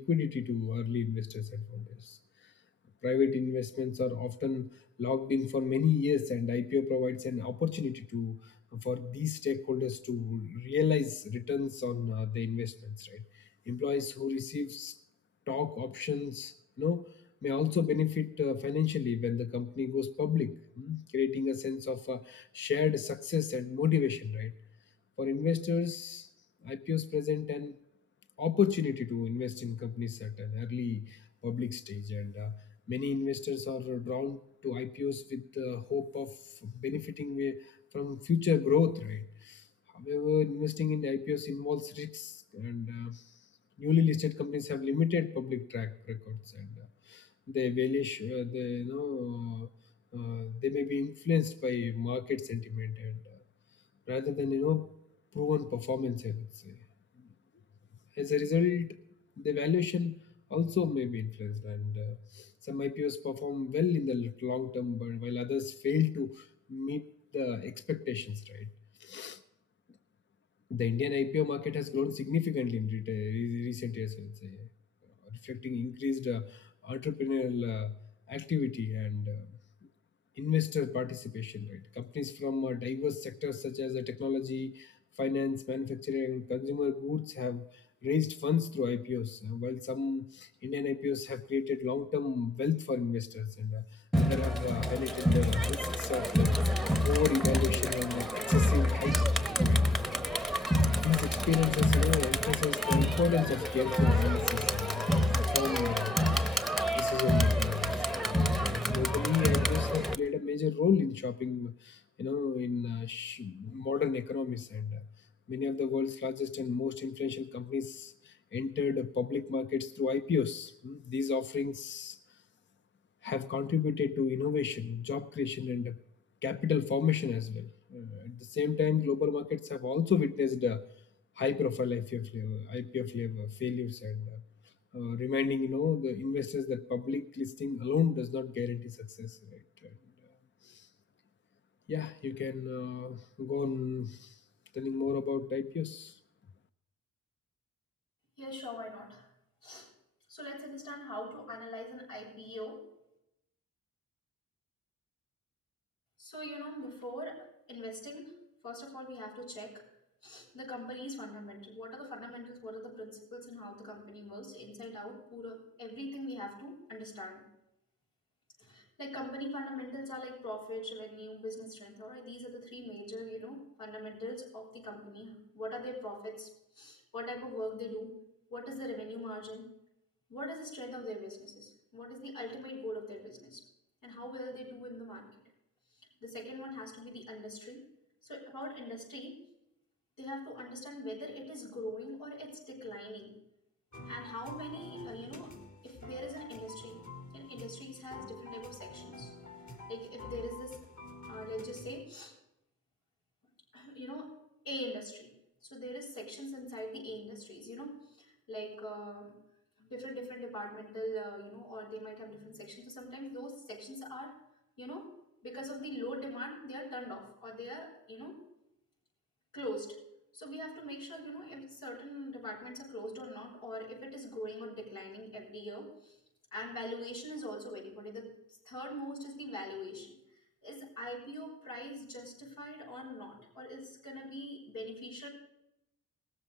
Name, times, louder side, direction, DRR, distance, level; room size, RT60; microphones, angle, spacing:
voice 1, 0.0-2.5 3.0-15.0 15.5-24.6 25.2-26.3 26.6-27.8 28.4-39.7 39.9-43.5 43.8-49.7 50.1-53.4 54.1-54.9 55.3-56.8 58.1-59.0 59.4-60.2 60.5-67.1 67.3-68.7 69.0-69.4 70.7-74.7 75.2-78.0 78.3-79.5 80.4-96.8 97.0-99.2 99.6-99.8 100.9-122.4 123.2-126.0 126.4-130.9 131.4-140.0 140.6-140.9 141.9-144.4 144.7-146.2, left 6 dB, 35° left, 12 dB, 0.6 m, -32 dB
Crowd, 94.1-110.1, left 1 dB, ahead, 1.0 m, -28 dB
voice 2, 148.4-149.3 149.6-149.9 150.3-152.8 156.2-158.3 158.6-159.8 160.2-167.5 168.6-178.2 178.5-179.7 180.3-183.6 184.0-185.3 186.2-187.8 188.2-189.4 190.2-193.4 194.0-195.5 195.8-197.1 197.3-199.3 199.6-200.8 201.3-202.3 203.7-204.3 204.6-205.4 205.6-209.3 209.8-214.4 214.8-215.1 215.4-218.4 219.5-220.0 220.3-226.2 226.5-230.1 230.6-235.3, left 1 dB, 90° left, -4 dB, 6.5 m, -43 dB
sound 1, 193.9-202.0, left 3 dB, 60° left, 3.4 m, -49 dB
19.0 x 7.7 x 5.1 m, 0.84 s
supercardioid pair, 45°, 33 cm